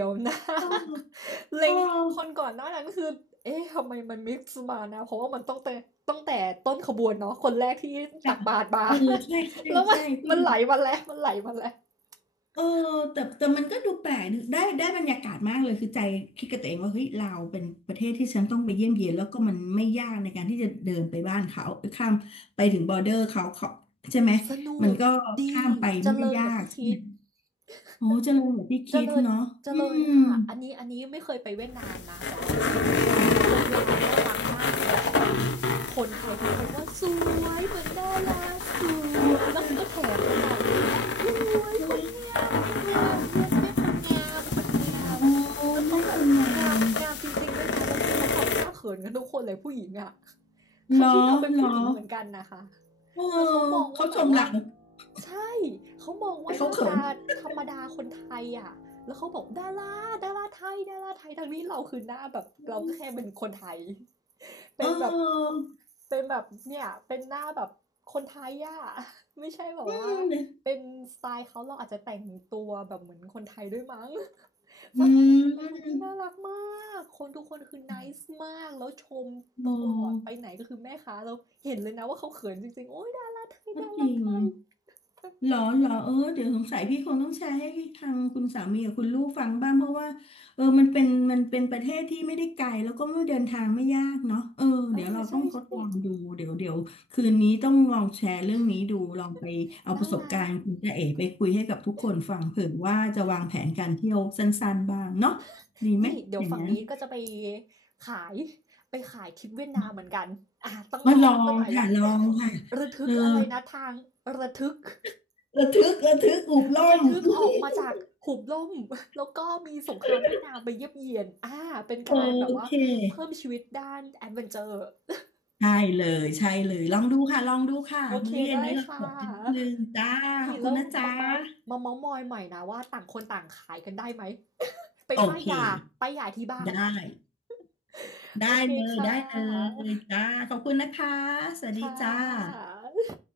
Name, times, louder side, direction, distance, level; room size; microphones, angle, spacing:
voice 1, 0.0-0.8 1.1-1.8 2.2-3.2 3.4-5.8 6.1-9.2 9.5-11.7 24.5-25.0 25.3-27.0 27.7-28.0 28.9-29.4 29.6-45.3 45.9-46.2 46.5-50.1 50.9-52.7 53.3-54.5 55.2-57.1 57.4-58.7 59.1-64.0 64.4-65.1 66.1-67.7 68.1-70.3 70.7-74.3 74.7-75.2 75.9-79.4 79.7-81.4 81.6-84.5 94.9-95.9 99.9-100.5 105.5-105.6 106.0-107.6 108.0-108.5 108.9-110.4 110.6-111.3 111.6-112.3 112.7-115.0 116.8-117.9 118.2-122.7 123.2-125.2 126.4-126.5 128.1-129.7 130.4-136.8 137.9-140.0 141.8-143.2, right 2 dB, 20° right, 0.5 m, -33 dB
voice 2, 0.6-1.0 1.7-2.1 8.2-8.3 8.9-10.3 12.6-23.8 24.0-24.5 24.8-27.2 28.0-30.5 33.2-33.4 39.2-39.8 40.9-41.0 41.8-42.1 42.8-43.2 45.2-47.0 50.9-51.9 53.2-54.7 56.5-57.4 62.6-62.9 64.8-65.7 69.8-70.5 74.9-76.1 77.9-78.1 79.6-80.3 83.7-84.5 85.4-105.5 105.8-106.8 109.8-109.9 111.0-112.7 113.1-113.5 115.5-118.0 120.0-120.4 122.1-123.2 125.6-131.5 135.2-135.7 136.6-137.1 138.3-142.6, left 2 dB, 30° left, 0.6 m, -25 dB
sound 1, 31.6-48.6, left 3 dB, 70° left, 0.9 m, -27 dB
sound 2, 47.0-60.4, left 2 dB, 45° right, 1.8 m, -50 dB
9.7 x 5.2 x 2.7 m
head